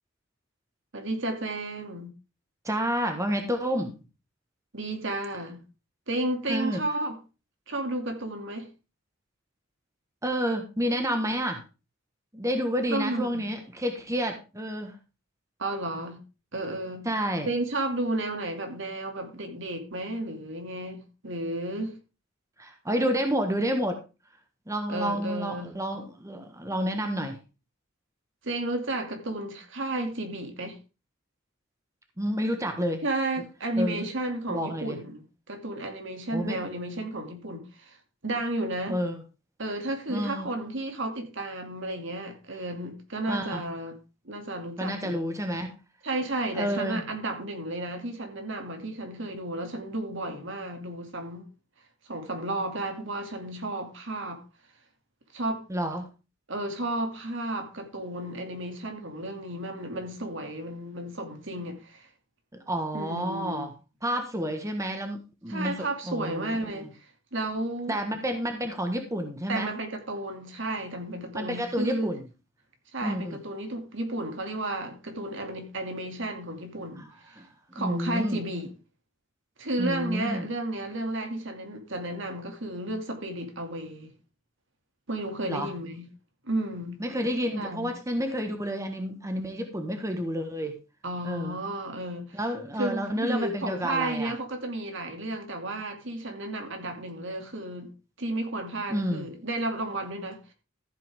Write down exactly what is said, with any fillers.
สวัสดีจ้าแจงจ้าว่าไงตุ้มดีจ้าเต็งเต็เองชออบชอบดูการ์ตูนไหมเออมีแนะนำไหมอ่ะได้ดูก็ดีก็นะช่วงนี้เครียดเครียดเออเอาเหรอเออเออใช่เต็งชอบดูแนวไหนแบบแนวแบบเด็กๆไหมหรือยังไงหรือเอ้ยดูได้หมดดูได้หมดลองเออลองเออลองลองลองแนะนำหน่อยเจงรู้จักการ์ตูนค่ายจีบีไหมอืมไม่รู้จักเลยค่ายแอเออนิเมชันของบอกหน่อยดิญี่ปุ่นการ์ตูนแอนิเมชันโอ้ไม่แนวแอนิเมชันของญี่ปุ่นดังอยู่นะเออเออถ้าคืออืมถ้าคนที่เขาติดตามอะไรเงี้ยเออก็อ่น่าจะาน่าจะรู้จักอยู่ ก็น่าจะรู้ใช่ไหมใช่ใช่เออแต่ฉันอะอันดับหนึ่งเลยนะที่ฉันแนะนำมาที่ฉันเคยดูแล้วฉันดูบ่อยมากดูซ้ำสองสามรอบได้เพราะว่าฉันชอบภาพชอบเหรอเออชอบภาพการ์ตูนแอนิเมชันของเรื่องนี้มันมันสวยมันมันสมจริงอ่ะอ๋ออืมภาพสวยใช่ไหมแล้วใช่มันสโอ้ภาพสวยมากเลยแล้วแต่มันเป็นมันเป็นของญี่ปุ่นใช่ไหม แต่มันเป็นการ์ตูนใช่แต่มันเป็นการ์ตูนมันเป็นการ์ตูคือนญี่ปุ่นใช่อืมเป็นการ์ตูนที่ญี่ปุ่นเขาเรียกว่าการ์ตูนแอนิเมชันของญี่ปุ่นขอืองค่ายมจีบี คืออืเรื่องเนี้ยเรื่องมเนี้ยเรื่องแรกที่ฉันแนะจะแนะนำก็คือเรื่อง Spirit Away ไม่รู้เคยเหรอได้ยินไหมอืมไม่เคยได้ยินใช่เพราะว่าฉันไม่เคยดูเลยอนิอนิเมะญี่ปุ่นไม่เคยดูเลยอ๋อเออเออแล้วเออคือแล้วเนื้อคือเรื่องมันเป็นเกี่ยวกับของค่ายเนี้ยอะไรอ่ะเขาก็จะมีหลายเรื่องแต่ว่าที่ฉันแนะนำอันดับหนึ่งเลยคือที่ไม่ควรพลาดอืมก็คือได้รับรางวัลด้วยนะ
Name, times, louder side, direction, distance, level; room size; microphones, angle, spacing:
voice 1, 0.9-2.1 4.7-5.6 6.1-7.2 7.7-8.7 12.9-13.5 15.6-16.2 16.5-17.1 17.5-22.0 24.9-25.7 28.4-30.8 33.0-38.0 38.2-39.0 39.6-43.9 44.2-45.2 46.0-51.4 52.1-54.4 55.3-55.6 56.5-62.1 62.9-63.7 65.5-66.9 67.3-68.0 69.5-72.1 72.9-77.4 77.7-78.7 79.6-84.1 85.1-86.1 86.4-87.0 87.5-87.9 91.0-92.4 92.8-97.9 98.2-100.5, right 1 dB, 65° right, 2.6 m, -32 dB
voice 2, 2.6-3.9 6.5-6.8 10.2-11.6 12.3-15.0 17.0-17.5 22.6-24.0 24.7-27.4 32.2-33.0 33.8-34.1 34.5-35.0 36.3-36.6 38.9-39.2 40.1-40.5 43.2-43.6 44.8-45.7 46.5-47.0 55.7-56.1 62.5-63.7 64.0-66.9 67.9-69.7 71.3-72.3 73.0-73.4 77.0-77.1 77.4-78.4 79.8-80.5 85.5-85.7 87.0-90.7 91.2-91.6 92.3-94.3 98.9-99.3, equal, 15° right, 1.5 m, -30 dB
14.0 x 8.2 x 3.6 m
head